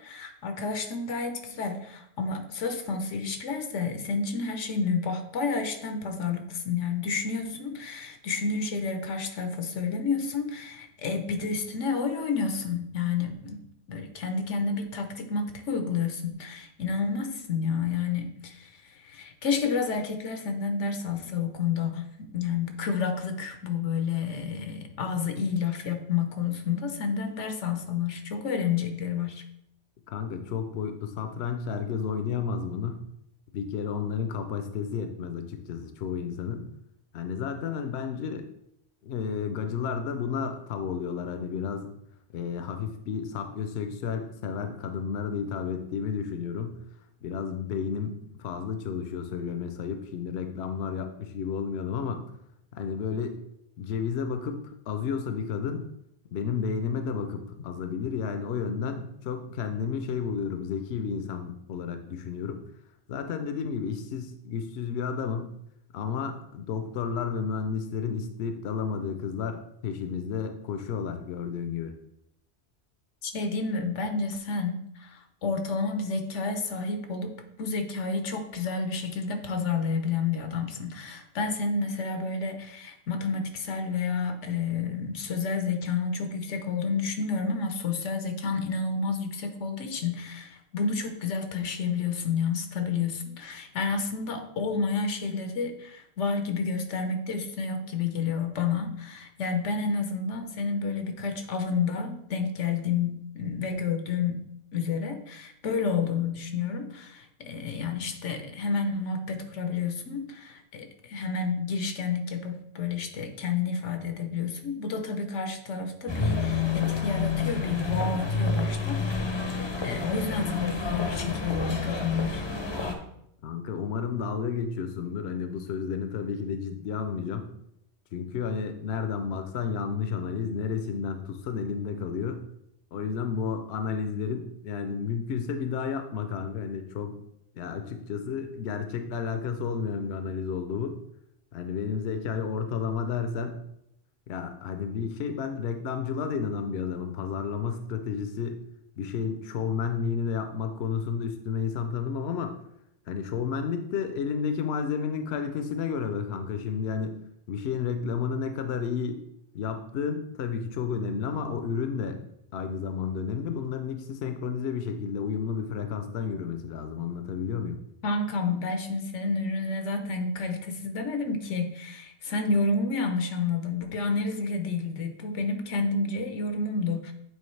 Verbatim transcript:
Arkadaşlığın gayet güzel ama söz konusu ilişkilerse senin için her şey mübah. Bayağı işten pazarlıklısın yani, düşünüyorsun. Düşündüğün şeyleri karşı tarafa söylemiyorsun. E, bir de üstüne oyun oynuyorsun. Yani böyle kendi kendine bir taktik maktik uyguluyorsun. İnanılmazsın ya yani. Keşke biraz erkekler senden ders alsa bu konuda. Yani bu kıvraklık, bu böyle e, ağza iyi laf yapma konusunda senden ders alsalar. Çok öğrenecekleri var. Kanka çok boyutlu satranç, herkes oynayamaz bunu. Bir kere onların kapasitesi yetmez açıkçası çoğu insanın. Yani zaten hani bence e, gacılar da buna tav oluyorlar. Hani biraz e, hafif bir sapyoseksüel seven kadınlara da hitap ettiğimi düşünüyorum. Biraz beynim fazla çalışıyor, söyleme sayıp. Şimdi reklamlar yapmış gibi olmayalım ama hani böyle cevize bakıp azıyorsa bir kadın, benim beynime de bakıp azabilir. Yani o yönden çok kendimi şey buluyorum, zeki bir insan olarak düşünüyorum. Zaten dediğim gibi işsiz, güçsüz bir adamım. Ama doktorlar ve mühendislerin isteyip de alamadığı kızlar peşimizde koşuyorlar gördüğün gibi. Şey diyeyim mi? Bence sen ortalama bir zekaya sahip olup bu zekayı çok güzel bir şekilde pazarlayabilen bir adamsın. Ben senin mesela böyle matematiksel veya e, sözel zekanın çok yüksek olduğunu düşünmüyorum ama sosyal zekan inanılmaz yüksek olduğu için bunu çok güzel taşıyabiliyorsun, yansıtabiliyorsun. Yani aslında olmayan şeyleri var gibi göstermekte üstüne yok gibi geliyor bana. Yani ben en azından senin böyle birkaç avında denk geldiğim ve gördüğüm üzere böyle olduğunu düşünüyorum. Ee, yani işte hemen muhabbet kurabiliyorsun. Ee, hemen girişkenlik yapıp böyle işte kendini ifade edebiliyorsun. Bu da tabii karşı tarafta bir etki yaratıyor, bir wow atıyor başta. Ee, o yüzden sana bu kadar çekiyor kadınlar. Kanka umarım dalga geçiyorsundur. Hani bu sözlerini tabii ki de ciddiye almayacağım. Çünkü hani nereden baksan yanlış analiz, neresinden tutsan elinde kalıyor. O yüzden bu analizlerin yani mümkünse bir daha yapma kanka. Hani çok ya açıkçası gerçekle alakası olmayan bir analiz oldu bu. Hani benim zekayı ortalama dersen, ya hani bir şey, ben reklamcılığa da inanan bir adamım. Pazarlama stratejisi, bir şeyin şovmenliğini de yapmak konusunda üstüme insan tanımam ama hani şovmenlik de elindeki malzemenin kalitesine göre be kanka. Şimdi yani bir şeyin reklamını ne kadar iyi yaptığın tabii ki çok önemli ama o ürün de aynı zamanda önemli. Bunların ikisi senkronize bir şekilde uyumlu bir frekanstan yürümesi lazım. Anlatabiliyor muyum? Kankam ben şimdi senin ürününe zaten kalitesiz demedim ki. Sen yorumumu yanlış anladın. Bu bir analiz bile değildi. Bu benim kendimce yorumumdu.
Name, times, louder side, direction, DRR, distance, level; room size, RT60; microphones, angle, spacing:
voice 1, 0.0-13.6 13.9-22.1 22.3-29.4 73.2-77.3 77.6-104.4 104.7-122.4 168.0-177.1, left 5 dB, 85° left, 6 dB, 1.1 m, -30 dB
voice 2, 30.1-33.0 33.5-36.6 37.1-38.4 39.0-41.9 42.3-46.7 47.2-52.2 52.7-53.4 53.8-55.8 56.3-62.6 63.1-65.5 65.9-71.9 123.4-127.5 128.1-132.4 132.9-137.1 137.6-141.0 141.5-143.6 144.3-148.6 149.0-152.6 153.1-157.2 157.5-159.2 159.5-162.2 162.5-167.8, left 6 dB, 70° left, 7 dB, 0.8 m, -31 dB
sound 1, 116.1-122.9, left 4 dB, 30° left, 0.5 m, -29 dB
8.4 x 3.8 x 3.2 m, 0.77 s
omnidirectional pair, 1.2 m